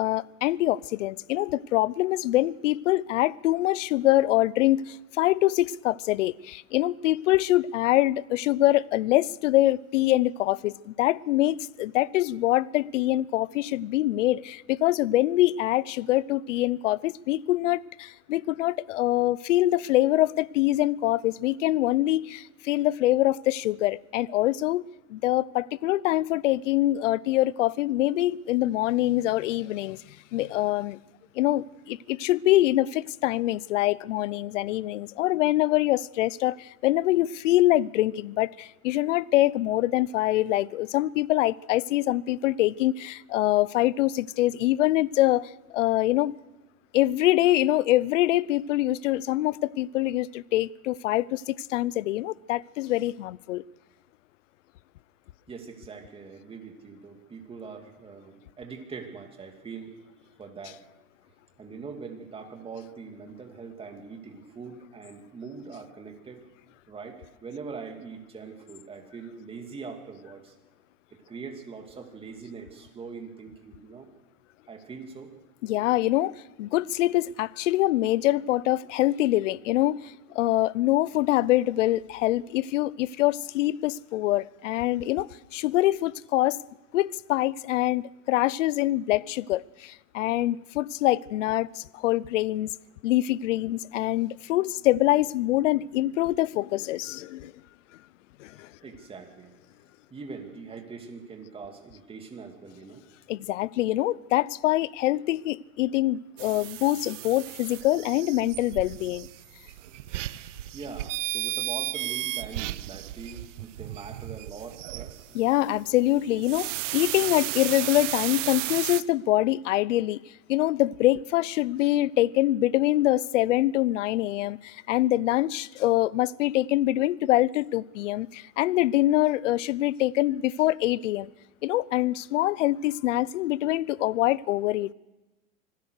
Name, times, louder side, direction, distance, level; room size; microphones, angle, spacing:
voice 1, 0.0-30.0 30.3-31.0 31.4-46.3 46.9-53.6 75.6-76.3 76.6-86.6 86.9-92.7 93.0-97.5 98.4-98.7 103.3-109.3 115.3-120.2 120.5-131.3 131.6-134.9, left 15 dB, 60° left, 0.7 m, -24 dB
voice 2, 55.5-59.9 60.4-60.8 61.6-66.4 66.9-70.5 71.1-74.1 74.7-75.4 98.8-99.5 100.1-103.0 110.7-115.3, right 5 dB, 15° right, 2.7 m, -42 dB
sound 1, 106.4-119.0, right 16 dB, 60° right, 0.9 m, -34 dB
25.5 x 17.0 x 6.6 m
hypercardioid pair, 145°, 42 cm